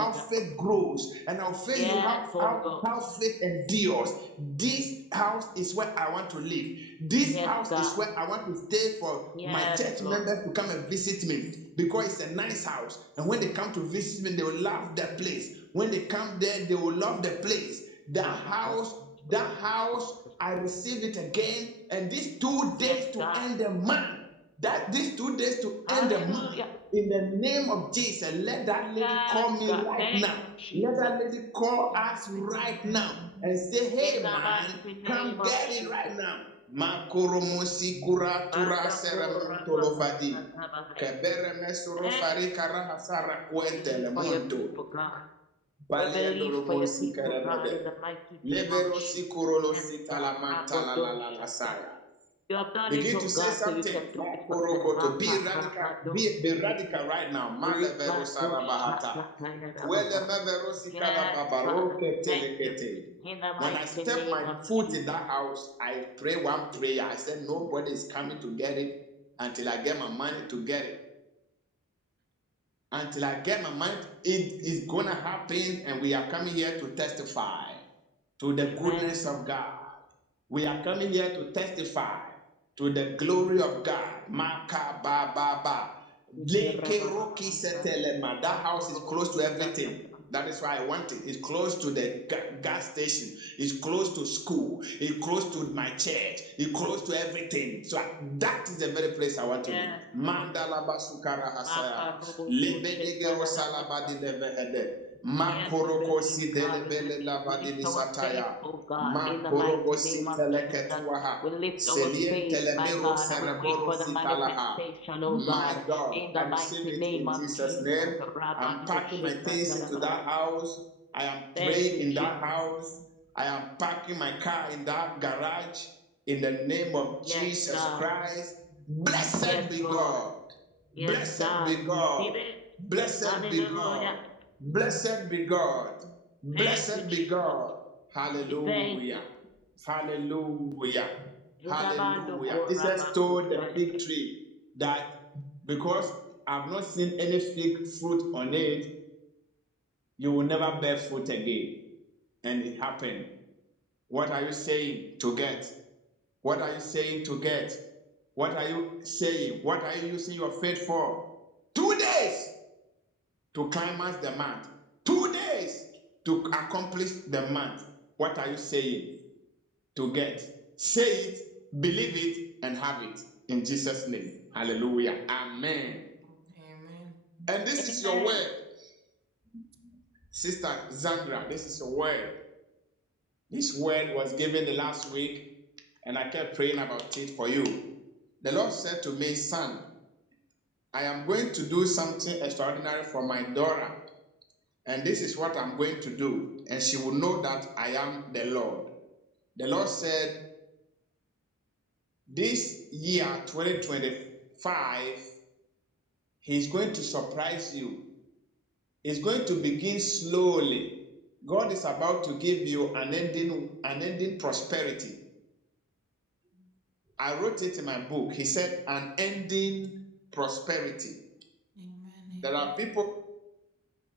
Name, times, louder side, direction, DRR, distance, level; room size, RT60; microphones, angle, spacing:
voice 1, 0.0-11.4 11.8-15.5 15.7-18.9 19.2-20.1 20.4-24.2 24.6-26.6 26.9-30.4 30.7-34.8 35.1-36.4 36.7-40.4 41.0-44.7 45.9-47.8 48.4-52.0 52.9-59.2 59.8-63.0 63.6-68.9 69.4-70.9 72.9-74.0 74.2-77.8 78.4-80.0 80.5-82.4 82.8-85.9 86.3-90.0 90.3-104.9 105.2-108.5 109.0-111.4 111.8-114.8 115.3-118.1 118.5-120.8 121.1-122.9 123.3-125.9 126.3-130.3 130.9-132.4 132.8-134.2 134.6-136.2 136.4-137.8 138.1-139.2 139.8-141.1 141.6-144.3 144.7-145.0 145.6-146.1 146.5-148.8 150.2-151.7 152.4-153.2 154.1-155.7 156.4-157.6 158.4-161.2 161.7-162.5 163.5-164.6 165.1-165.8 166.2-167.7 168.2-169.0 170.0-170.5 170.8-171.3 171.7-172.3 172.6-173.1 173.5-176.0 177.4-178.5 178.8-178.9 179.5-180.0 180.3-182.3 183.5-185.3 186.0-187.7 188.4-189.8 190.9-193.9 194.9-198.8 199.6-200.3 202.3-204.1 204.6-205.1 206.4-208.0 209.0-210.8 211.4-215.1 217.2-219.9 220.3-221.1 222.4-223.0, right 2 dB, 20° right, 5 dB, 1.1 m, -30 dB
voice 2, 1.7-2.8 7.3-7.9 9.3-10.2 18.2-18.8 22.8-23.5 25.9-26.7 29.0-30.2 30.6-30.8 34.0-35.9 38.5-39.9 40.3-41.1 42.0-42.3 43.2-43.3 43.8-44.4 44.9-45.2 46.0-48.2 48.4-49.1 49.7-49.8 50.1-51.8 52.5-54.0 54.7-56.5 57.6-60.3 60.9-61.4 61.6-62.0 62.3-62.7 63.2-64.5 64.9-65.0 78.7-79.0 86.4-87.9 88.5-89.2 89.6-89.9 99.7-100.5 101.7-104.1 105.5-107.1 107.5-109.8 110.0-110.4 110.9-111.0 111.4-117.4 117.7-118.1 118.4-120.2 121.6-122.3 127.3-128.0 129.4-130.2 131.0-132.5 133.2-134.1 136.5-136.8 137.1-137.3 138.4-139.2 141.6-143.1 143.6-143.7 177.9-178.3, left 4 dB, 25° left, 10 dB, 0.4 m, -34 dB
voice 3, 32.3-33.0 37.4-37.6 59.7-59.8 134.9-135.0 138.2-138.5 139.8-139.9 175.9-177.2 216.6-216.7 221.8-222.9, right 2 dB, 45° right, 6 dB, 1.1 m, -50 dB
9.5 x 6.4 x 4.7 m, 0.91 s
head